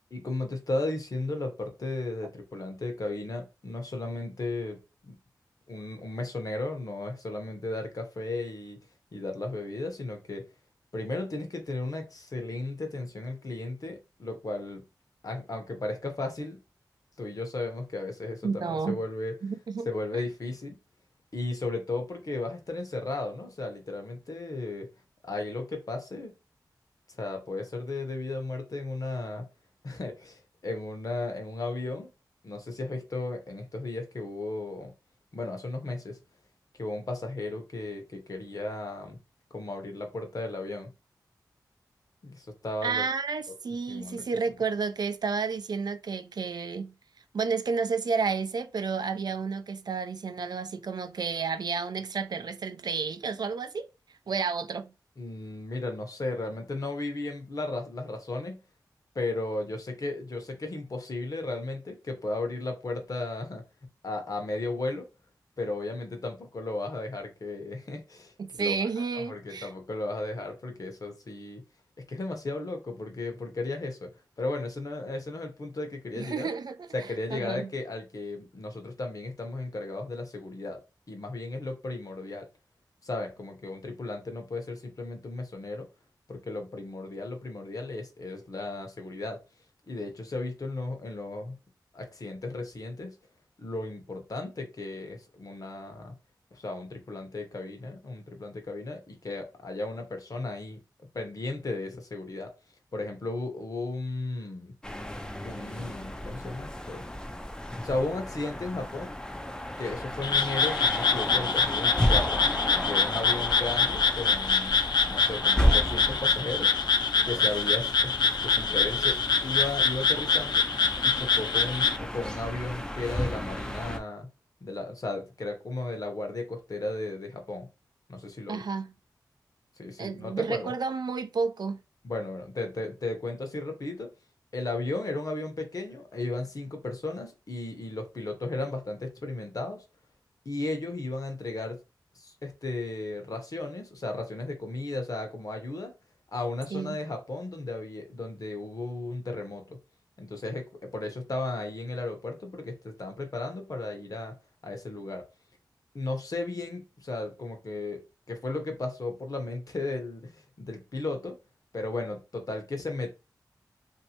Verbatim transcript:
Y como te estaba diciendo, la parte de, de tripulante de cabina no es solamente un, un mesonero, no es solamente dar café y, y dar las bebidas, sino que primero tienes que tener una excelente atención al cliente, lo cual, a- aunque parezca fácil, tú y yo sabemos que a veces eso también se No. vuelve, se vuelve difícil. Y sobre todo porque vas a estar encerrado, ¿no? O sea, literalmente eh, ahí lo que pase, o sea, puede ser de, de vida o muerte en una, en una, en un avión. No sé si has visto en estos días que hubo, bueno, hace unos meses, que hubo un pasajero que, que quería como abrir la puerta del avión. Eso estaba lo- Ah, sí, loquísimo, sí, sí, loquísimo. recuerdo que estaba diciendo que, que, bueno, es que no sé si era ese, pero había uno que estaba diciendo algo así como que había un extraterrestre entre ellos o algo así, o era otro. Mm, Mira, no sé, realmente no vi bien la ra- las razones, pero yo sé que, yo sé que es imposible realmente que pueda abrir la puerta a, a medio vuelo, pero obviamente tampoco lo vas a dejar que, que lo haga, Sí, porque tampoco lo vas a dejar, porque eso sí, es que es demasiado loco, porque, ¿por qué harías eso? Pero bueno, ese no, ese no es el punto de que quería llegar, o sea, quería llegar al ajá, que, al que nosotros también estamos encargados de la seguridad, y más bien es lo primordial. ¿Sabes? Como que un tripulante no puede ser simplemente un mesonero, porque lo primordial, lo primordial es, es la seguridad. Y de hecho se ha visto en los, en los accidentes recientes lo importante que es una, o sea, un tripulante de cabina, un tripulante de cabina y que haya una persona ahí pendiente de esa seguridad. Por ejemplo, hubo, hubo un, un, ¿cómo se llama esto? O sea, hubo un accidente en Japón, que eso fue en enero, si no me equivoco, del dos mil veinticuatro, de un avión grande con, no sé, como doscientos pasajeros, que se había, es- que sin querer se iba, iba aterrizando y chocó con un, con un avión que era de la Marina, de la, o sea, que era como de la Guardia Costera de, de Japón. No sé si lo viste. ajá. Sí, sí, Eh, ¿no te acuerdas? recuerdo muy poco. Bueno, bueno, te, te- te cuento así rapidito. El avión era un avión pequeño, e iban cinco personas y, y los pilotos eran bastante experimentados y ellos iban a entregar este, raciones, o sea, raciones de comida, o sea, como ayuda a una zona Sí, de Japón donde había, donde hubo un terremoto. Entonces, eh, por eso estaban ahí en el aeropuerto porque se estaban preparando para ir a, a ese lugar. No sé bien, o sea, como que qué fue lo que pasó por la mente del, del piloto, pero bueno, total que se metió.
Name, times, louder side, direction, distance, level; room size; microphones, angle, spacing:
voice 1, 0.1-5.2 5.7-8.8 9.1-10.4 10.9-14.8 15.2-16.6 17.2-19.3 19.8-20.8 21.3-24.9 25.3-26.3 27.2-29.5 29.8-32.1 32.4-34.9 35.3-36.2 36.8-39.2 39.5-40.9 42.2-43.0 43.9-44.2 55.2-58.6 59.1-63.6 64.0-65.1 65.6-71.6 72.1-74.1 74.4-76.5 76.9-80.8 81.1-82.5 83.0-85.9 86.3-89.4 89.9-91.6 91.9-93.1 93.6-96.1 96.5-100.8 101.1-102.5 102.9-104.7 105.4-107.0 107.8-109.1 109.8-112.4 112.8-114.8 115.0-116.7 117.2-119.2 119.4-120.6 121.0-124.3 124.6-127.7 128.1-128.6 129.8-130.7 132.0-134.1 134.5-139.8 140.4-141.8 142.1-145.9 146.3-149.8 150.2-154.4 154.6-155.2 155.9-158.0 158.3-161.4 161.7-163.1, left 2 dB, 55° left, 0.9 m, -35 dB
voice 2, 18.4-19.0 19.4-19.9 20.1-20.2 42.8-46.9 47.3-53.9 54.3-54.9 68.4-69.7 76.2-77.7 128.5-128.9 130.0-131.8 146.7-147.0, right 5 dB, 70° right, 0.4 m, -31 dB
ambiance sonore magasin, 104.8-124.0, equal, 10° left, 0.4 m, -33 dB
Frog, 110.2-122.0, left 5 dB, 75° left, 0.3 m, -25 dB
3.1 x 2.7 x 2.9 m
wide cardioid pair, 100°, 7 cm